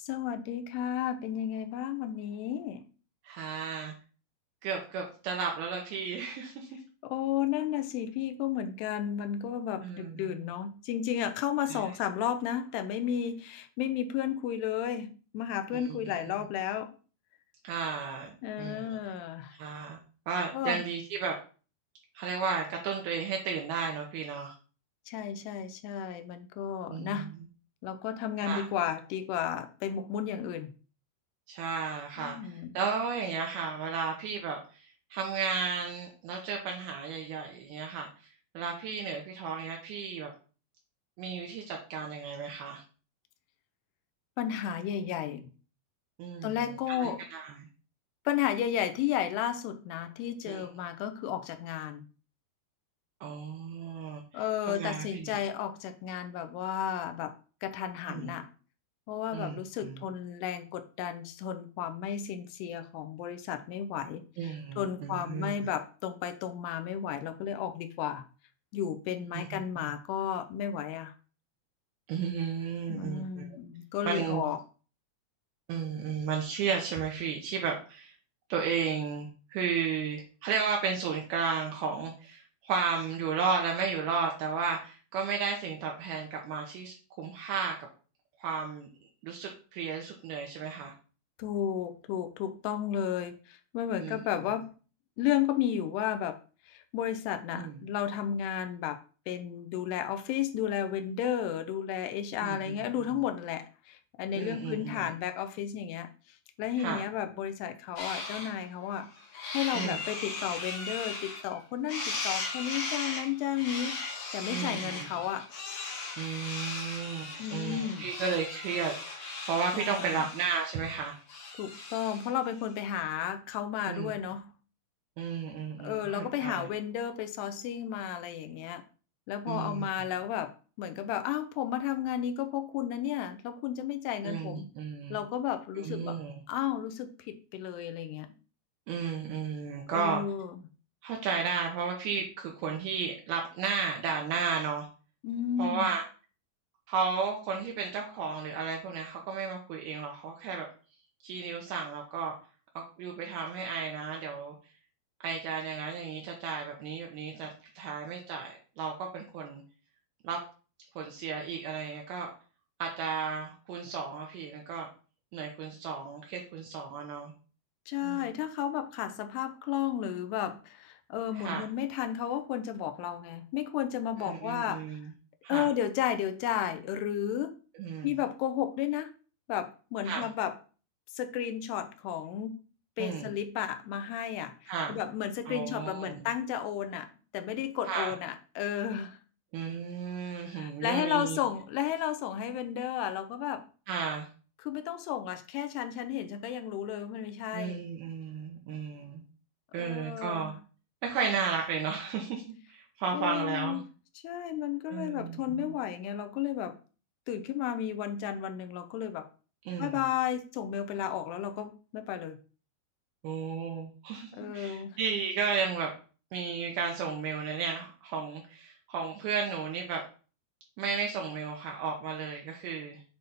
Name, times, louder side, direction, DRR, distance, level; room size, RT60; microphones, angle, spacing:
voice 1, 0.1-2.8 7.0-16.9 18.4-19.6 20.5-20.8 25.1-27.4 27.8-30.7 32.2-32.7 44.4-45.5 46.4-47.2 48.3-52.1 54.3-57.3 57.6-58.5 59.1-68.2 68.7-71.1 72.9-74.6 91.4-94.7 95.2-96.4 96.7-99.0 99.3-106.1 106.6-109.1 109.5-114.0 114.3-115.5 117.4-118.1 119.4-119.5 119.7-120.2 121.6-124.5 125.8-128.8 129.3-130.5 130.8-134.7 135.1-136.2 136.5-138.3 139.9-140.6 145.2-145.9 167.9-175.0 175.5-177.5 178.0-179.1 179.5-180.5 181.2-182.6 183.0-187.1 187.3-189.2 190.5-193.6 194.6-197.8 199.8-200.6 203.1-203.8 204.2-206.8 207.3-209.3 209.8-212.4 214.3-215.0, left 10 dB, 90° left, 9 dB, 2.7 m, -33 dB
voice 2, 3.2-3.9 4.6-6.8 9.8-10.5 11.7-11.9 15.7-16.1 16.4-16.5 17.6-19.0 19.6-20.0 20.3-21.4 22.1-24.5 26.9-27.5 28.4-28.7 31.5-40.3 41.2-42.8 46.2-47.7 50.5-50.7 53.2-55.4 58.1-58.4 59.3-60.1 64.4-65.7 69.3-69.8 72.1-73.5 74.0-74.4 75.7-78.1 78.5-87.9 88.4-88.9 89.2-90.9 94.0-94.2 97.5-97.8 102.4-103.2 104.3-105.1 106.8-107.0 109.7-110.0 114.5-115.1 116.2-121.2 123.9-124.1 125.2-126.7 129.5-129.8 134.2-135.2 135.8-136.3 138.9-140.2 141.0-144.9 145.6-146.0 146.9-150.7 151.2-152.3 152.8-154.5 155.2-159.6 160.2-160.4 161.0-162.3 162.8-164.9 165.3-167.3 168.0-168.3 171.4-171.7 174.2-175.1 175.4-175.7 177.7-178.2 180.0-180.3 183.0-183.3 184.7-185.0 185.5-186.3 187.9-188.1 189.5-191.4 193.9-194.3 197.5-199.2 199.7-200.5 201.0-203.8 204.9-205.7 209.7-210.1 213.2-215.9 216.3-220.0 220.8-223.0, right 6 dB, 75° right, 1 dB, 2.6 m, -34 dB
sound 1, 108.0-108.5 108.9-111.6 111.9-122.4, left 3 dB, 65° left, 1.4 m, -38 dB
7.8 x 3.3 x 4.1 m, 0.36 s
omnidirectional pair, 4.7 m